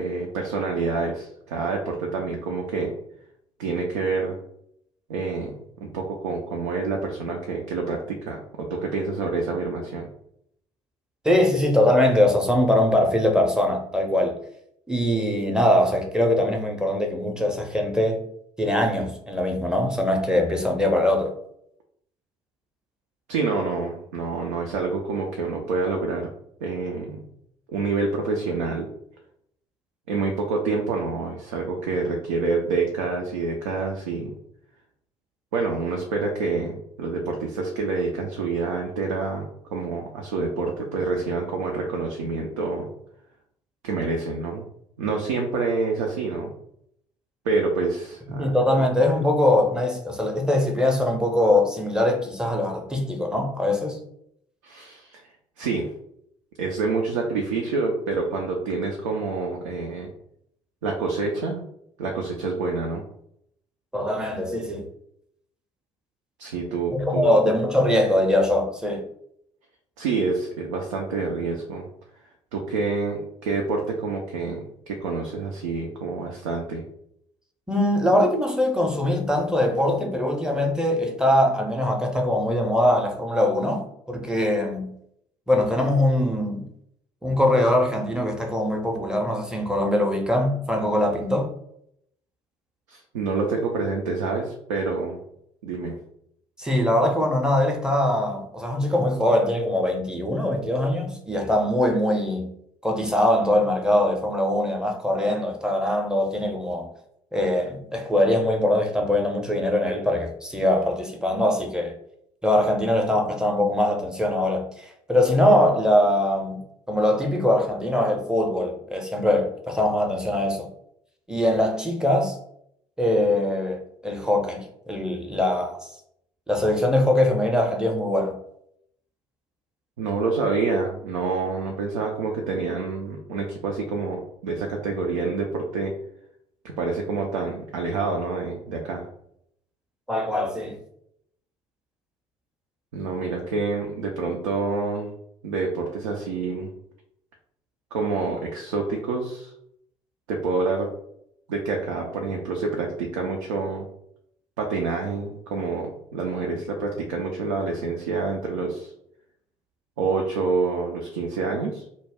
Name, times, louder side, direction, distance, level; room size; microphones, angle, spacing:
voice 1, 0.0-2.9 3.6-4.4 5.1-5.5 5.8-10.1 23.3-26.3 26.6-27.2 27.7-28.9 30.1-34.4 35.5-42.9 43.8-44.7 45.0-46.5 47.5-48.5 54.6-55.2 55.6-55.9 56.6-60.1 60.8-61.6 62.0-63.0 66.4-67.6 70.0-71.9 72.5-76.8 92.9-95.2 95.6-96.0 130.0-135.9 136.6-139.1 142.9-145.1 145.4-146.7 147.9-149.5 150.3-150.9 151.5-153.9 154.6-158.9 160.0-161.9, right 4 dB, 70° right, 0.4 m, -27 dB
voice 2, 11.2-14.4 14.9-18.2 18.6-21.3 48.4-54.0 63.9-64.8 67.0-69.1 77.7-84.9 85.5-86.6 87.2-91.5 96.6-102.5 102.8-106.9 107.3-111.9 112.4-116.6 116.9-120.7 121.3-122.4 123.0-125.8 126.5-128.4 140.1-140.8, left 1 dB, 5° right, 0.6 m, -22 dB
2.2 x 2.0 x 3.4 m
figure-of-eight pair, 50°, 16 cm